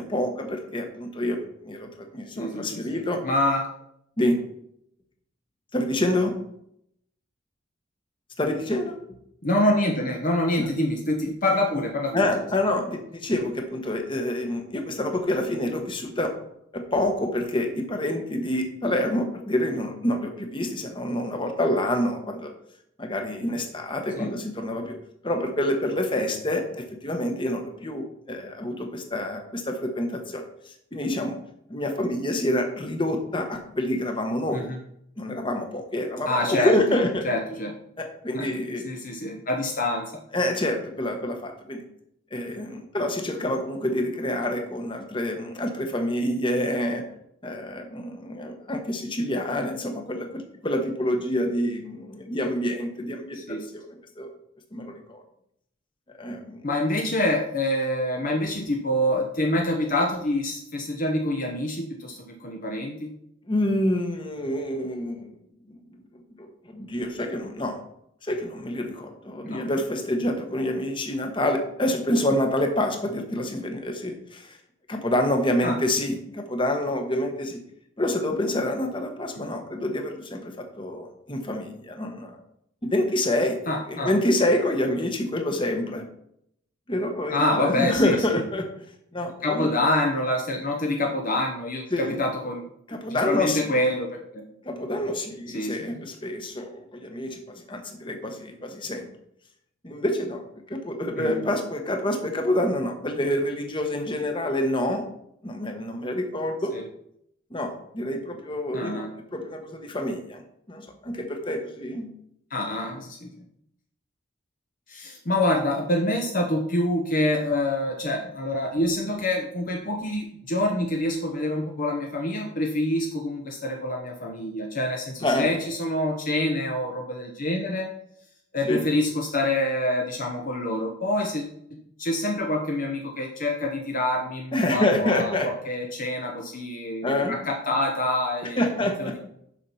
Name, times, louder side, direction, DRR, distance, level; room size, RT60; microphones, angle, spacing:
voice 1, 0.0-1.4 1.6-3.2 4.2-4.4 5.7-6.4 8.4-9.0 10.6-10.7 12.1-16.3 16.7-22.5 23.0-25.0 25.2-31.4 31.7-34.6 35.2-37.3 38.0-38.8 40.3-41.8 42.3-47.0 47.4-53.9 54.2-54.3 54.7-55.2 56.2-56.6 63.5-65.3 65.7-65.8 66.4-67.8 68.2-74.6 74.9-77.6 78.0-82.4 82.8-83.6 83.9-86.0 86.9-88.7 89.1-89.7 91.9-92.2 92.9-93.7 94.6-99.1 99.8-100.4 100.7-105.0 105.4-106.7 107.5-110.4 110.7-112.1 125.2-125.5 128.6-128.8 134.5-135.5 137.0-137.3 138.4-139.1, left 1 dB, 25° left, 4 dB, 1.1 m, -27 dB
voice 2, 2.4-3.7 9.4-12.3 24.2-24.3 34.5-34.8 36.3-37.7 38.3-38.5 38.8-40.2 53.3-53.7 56.6-63.1 69.4-69.6 75.6-75.8 79.4-79.5 83.7-84.1 87.3-88.2 89.4-94.5 95.5-96.0 101.2-101.5 106.7-106.8 108.7-109.1 112.5-113.4 114.9-127.9 128.5-131.4 131.7-138.7 139.0-139.2, left 1 dB, 40° left, 1 dB, 0.8 m, -26 dB
7.2 x 6.0 x 5.6 m, 0.74 s
head